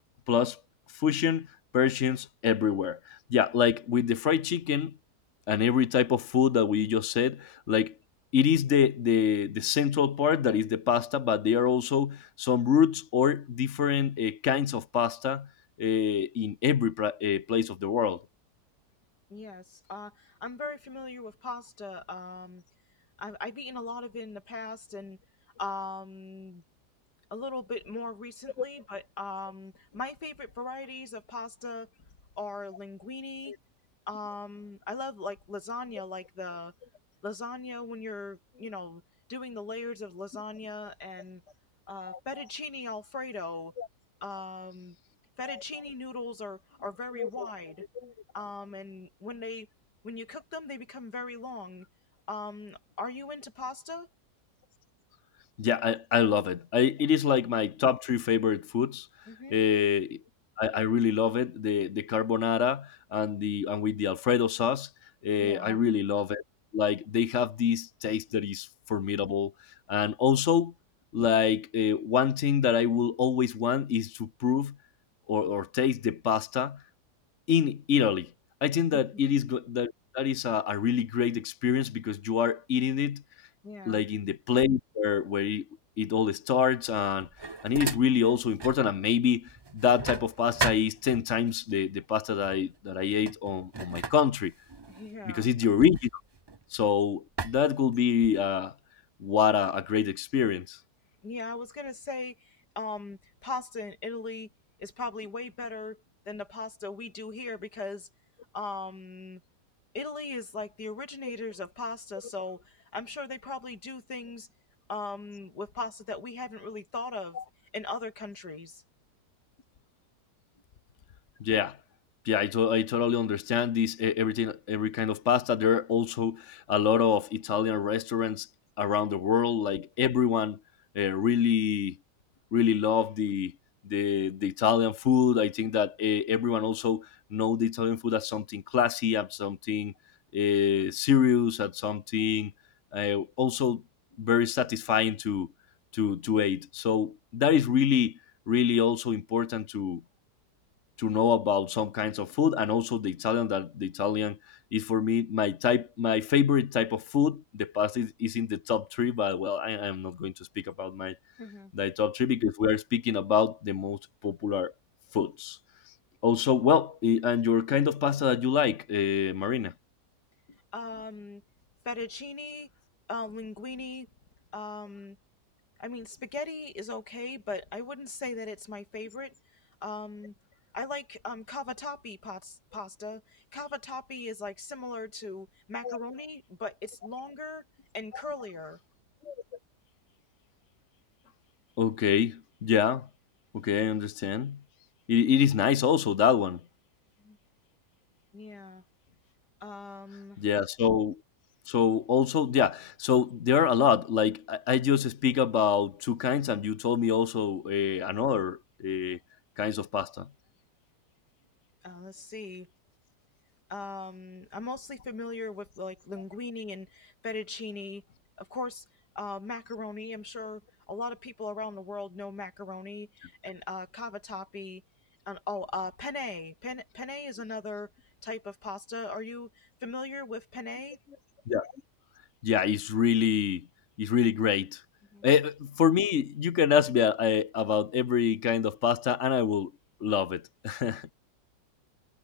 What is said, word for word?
plus fusion versions everywhere. Yeah, like with the fried chicken and every type of food that we just said, like it is the the the central part that is the pasta, but there are also some roots or different uh, kinds of pasta uh, in every pra- uh, place of the world. Yes, uh, I'm very familiar with pasta. Um, I've, I've eaten a lot of it in the past, and um, a little bit more recently, but um, my favorite varieties of pasta are linguine. Um, I love like lasagna, like the lasagna when you're, you know, doing the layers of lasagna and uh, fettuccine alfredo. Um, Fettuccine noodles are are very wide, um, and when they when you cook them, they become very long. Um, are you into pasta? Yeah, I, I love it. I, it is like my top three favorite foods. Mm-hmm. Uh, I, I really love it. The the carbonara and the and with the Alfredo sauce. Uh, I Yeah. really love it. Like they have this taste that is formidable, and also like uh, one thing that I will always want is to prove or, or taste the pasta in Italy. I think that it is go- that that is a, a really great experience because you are eating it Yeah. like in the place where where it, it all starts, and and it is really also important, and maybe that type of pasta is ten times the, the pasta that I that I ate on, on my country because Yeah. it's the original. So that will be uh, what a, a great experience. Yeah, I was gonna say, um, pasta in Italy is probably way better than the pasta we do here because, um, Italy is like the originators of pasta, so I'm sure they probably do things, um, with pasta that we haven't really thought of in other countries. Yeah, yeah, I, to- I totally understand this. e- Everything, every kind of pasta. There are also a lot of Italian restaurants around the world. Like everyone uh, really, really love the the the Italian food. I think that uh, everyone also know the Italian food as something classy, as something uh, serious, as something uh, also very satisfying to to to eat. So that is really, really also important to to know about some kinds of food, and also the Italian, that the Italian is for me my type my favorite type of food. The pasta is, is in the top three, but well, I am not going to speak about my Hmm. the top three because we are speaking about the most popular foods. Also, well, eh, and your kind of pasta that you like, uh, Marina. Um, Fettuccine, uh, linguine, um, I mean, spaghetti is okay, but I wouldn't say that it's my favorite. Um, I like um, cavatappi pas- pasta. Cavatappi is like similar to macaroni, but it's longer and curlier. Okay, yeah, okay, I understand. It, it is nice also that one. Yeah. Um. Yeah, so so also, yeah, so there are a lot. Like I, I just speak about two kinds, and you told me also uh, another uh, kinds of pasta. Uh, let's see. Um. I'm mostly familiar with like linguine and fettuccine. Of course, uh, macaroni. I'm sure a lot of people around the world know macaroni and uh, cavatappi. And oh, uh, penne. Penne. Penne is another type of pasta. Are you familiar with penne? Yeah, yeah, it's really it's really great. Uh, for me, you can ask me uh, about every kind of pasta, and I will love it.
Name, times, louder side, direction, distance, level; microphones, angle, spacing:
voice 1, 0.3-0.6 0.9-1.5 1.7-4.9 5.5-7.9 8.3-15.5 15.8-18.2 33.5-33.6 42.0-42.2 43.8-43.9 45.5-45.6 47.1-47.5 48.0-48.1 55.6-59.1 59.5-60.2 60.6-64.9 65.2-66.4 66.7-69.5 69.9-70.7 71.1-74.8 75.3-76.8 77.5-78.3 78.6-83.2 83.9-85.6 86.0-87.3 87.6-94.5 95.2-96.1 96.7-98.7 99.2-100.8 117.4-117.5 121.4-121.8 122.2-128.5 128.8-130.6 130.9-132.0 132.5-133.5 133.8-139.9 140.3-142.5 142.9-143.8 144.2-145.5 145.9-148.1 148.5-150.0 151.0-161.2 161.7-164.7 165.1-165.6 166.2-169.7 185.8-186.0 189.2-189.3 191.8-193.1 193.5-194.6 195.1-196.6 200.4-201.2 201.7-209.2 209.6-210.3 231.5-231.7 232.4-233.7 234.0-234.8 235.2-239.7 240.0-241.1, left 8 dB, 50° left, 1.1 m, -26 dB
voice 2, 19.3-22.6 23.2-25.2 25.6-26.6 27.3-31.9 32.4-33.5 34.1-36.7 37.2-39.0 39.3-41.4 41.9-43.7 44.2-45.0 45.4-47.8 48.3-49.7 50.0-51.9 52.3-54.1 59.3-59.6 65.3-65.8 78.9-79.0 83.6-84.0 94.9-95.5 101.2-104.5 104.8-108.1 108.5-109.4 109.9-114.5 114.9-117.4 117.7-118.8 161.4-161.7 170.5-171.4 171.8-172.7 173.1-174.1 174.5-175.2 175.8-179.3 179.8-180.3 180.7-187.6 187.9-188.8 197.2-197.4 198.3-198.8 199.6-200.4 211.8-212.7 213.7-218.0 218.4-218.8 219.2-220.6 220.9-224.8 225.3-227.9 228.2-231.0 235.1-235.3, left 3 dB, 70° left, 4.5 m, -38 dB
sound 1, 86.8-88.9 89.2-91.5 92.4-92.7 93.0-96.9 97.4-98.5, right 4 dB, 35° right, 0.4 m, -37 dB
omnidirectional pair, 1.8 m